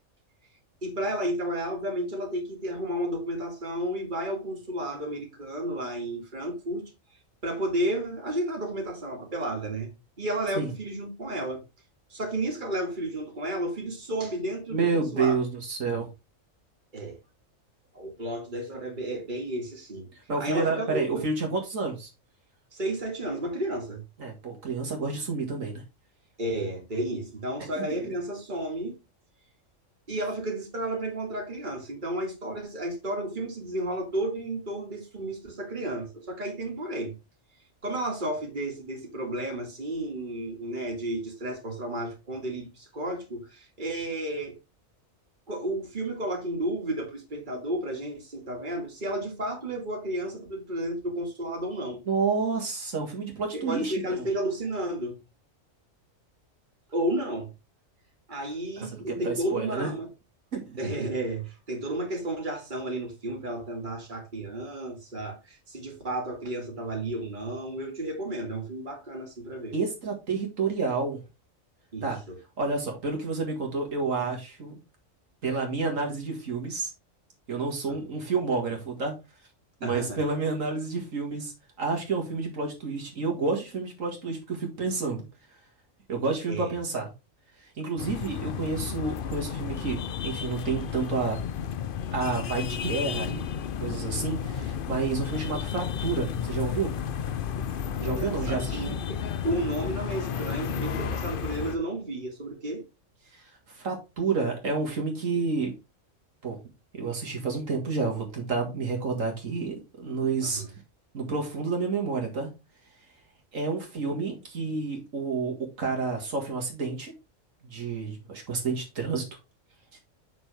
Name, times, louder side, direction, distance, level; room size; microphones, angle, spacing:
voice 1, 0.8-6.8 7.4-9.9 10.2-11.6 12.1-15.3 16.9-17.2 17.9-20.1 20.4-21.2 22.7-24.0 26.4-28.9 30.1-37.1 37.8-44.5 45.5-52.0 53.5-55.2 56.9-57.5 58.3-60.1 60.8-69.8 71.9-72.4 79.8-80.2 86.5-86.7 98.1-102.8 110.4-110.7, right 1 dB, 40° right, 2.5 m, -32 dB
voice 2, 14.7-16.1 20.1-22.1 24.2-25.8 27.8-27.9 52.1-54.3 58.8-59.9 60.5-60.8 69.7-71.2 72.0-72.2 72.6-74.8 75.4-76.9 77.5-79.1 79.8-85.2 86.1-87.1 87.6-91.4 92.1-93.5 93.8-97.0 98.0-98.9 103.3-105.8 106.4-106.6 106.9-110.6 111.1-112.5 113.5-117.1 117.7-119.3 119.9-120.0, right 4 dB, 80° right, 2.2 m, -30 dB
sound 1, 88.0-101.8, left 8 dB, 55° left, 0.7 m, -32 dB
7.0 x 6.3 x 3.3 m
omnidirectional pair, 1.3 m